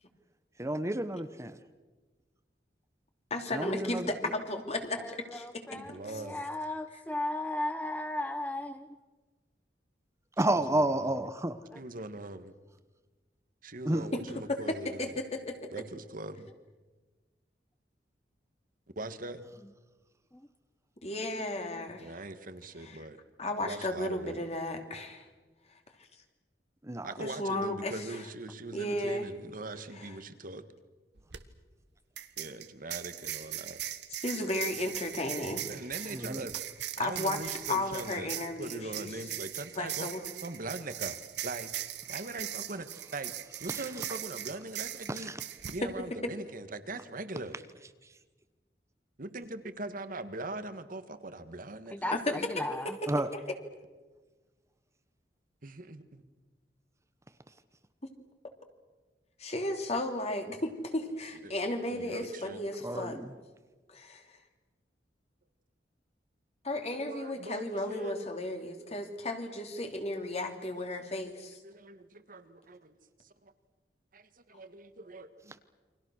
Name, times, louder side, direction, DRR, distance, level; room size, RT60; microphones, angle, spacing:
voice 1, 0.6-1.6 3.5-4.1 10.4-11.6 13.8-14.1 26.8-27.1 36.1-36.5 43.7-43.8 45.1-45.4 53.1-53.3 62.8-63.3, right 1 dB, 15° right, 11 dB, 1.0 m, -30 dB
voice 2, 3.3-5.6 6.1-6.2 14.1-14.2 14.5-15.7 21.0-22.1 22.8-23.1 23.4-25.2 27.2-28.2 28.7-29.3 29.9-30.1 34.2-35.6 36.0-36.1 37.0-37.4 37.7-39.2 39.7-40.2 45.8-46.2 52.1-53.1 59.4-63.2 63.9-64.2 66.6-71.6, left 1 dB, 40° left, 5 dB, 3.1 m, -34 dB
voice 3, 5.0-8.9 21.7-21.8 51.9-53.0, left 1 dB, 10° left, 9 dB, 0.8 m, -36 dB
voice 4, 5.7-6.4 10.5-11.2 11.8-12.5 13.6-15.1 15.7-16.5 19.0-19.4 22.0-23.2 23.6-24.4 27.0-30.6 32.4-33.8 35.7-36.5 36.9-38.3 38.6-40.1 40.3-41.2 41.4-41.7 42.1-43.3 43.6-45.3 45.7-47.6 49.2-52.7 55.6-56.2 61.4-61.5 61.9-62.6 67.0-68.3 71.6-72.9 73.4-73.5 74.1-75.5, right 2 dB, 50° right, 10 dB, 1.7 m, -41 dB
sound 1, 31.2-31.4 32.2-45.8, right 12 dB, 75° right, 1.5 m, -40 dB
29.0 x 24.5 x 6.5 m, 1.3 s
head